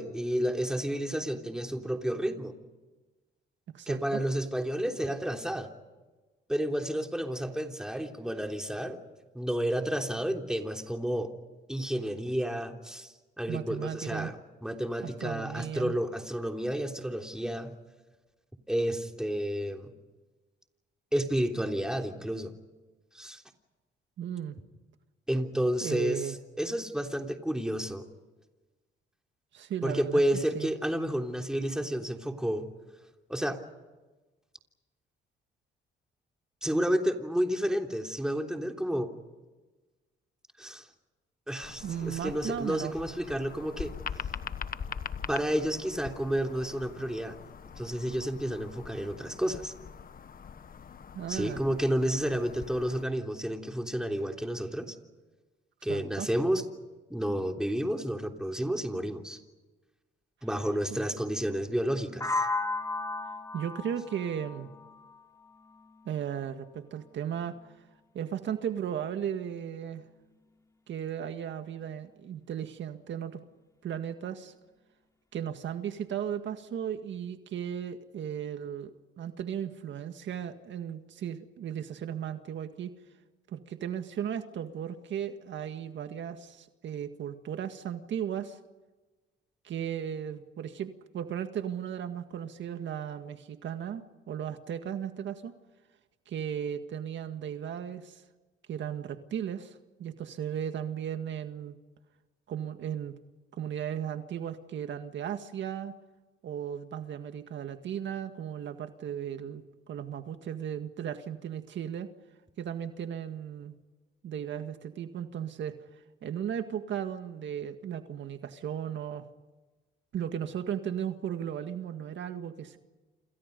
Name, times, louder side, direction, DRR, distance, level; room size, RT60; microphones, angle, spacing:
voice 1, 0.0-2.5 3.9-5.7 6.5-9.0 9.3-11.3 11.7-14.3 14.6-17.7 18.7-19.9 21.1-22.5 23.1-23.4 25.3-28.0 29.8-32.7 33.3-33.6 36.6-39.1 40.6-40.8 41.5-43.9 45.3-47.4 47.8-49.7 51.3-54.9 55.8-56.6 57.1-59.4 60.4-62.5, equal, 5° right, 3 dB, 3.3 m, -31 dB
voice 2, 3.7-4.2 13.5-14.3 15.0-16.0 24.2-24.6 25.8-26.4 29.5-30.2 30.5-30.7 41.8-42.9 51.1-51.6 55.9-56.3 60.9-61.0 63.5-64.7 66.1-67.6 68.1-70.1 70.9-73.4 73.8-74.5 75.3-82.9 83.5-88.6 89.6-95.5 96.3-98.2 98.7-101.8 102.5-103.1 103.5-105.9 106.4-112.1 112.6-113.8 114.2-115.8 116.2-119.3 120.1-122.8, right 9 dB, 65° right, 7 dB, 1.9 m, -36 dB
sound 1, 41.6-53.0, left 7 dB, 45° left, 1.2 m, -43 dB
sound 2, 62.2-66.1, left 3 dB, 15° left, 4.0 m, -34 dB
28.5 x 28.0 x 5.3 m, 1.2 s
cardioid pair, 90°, 20 cm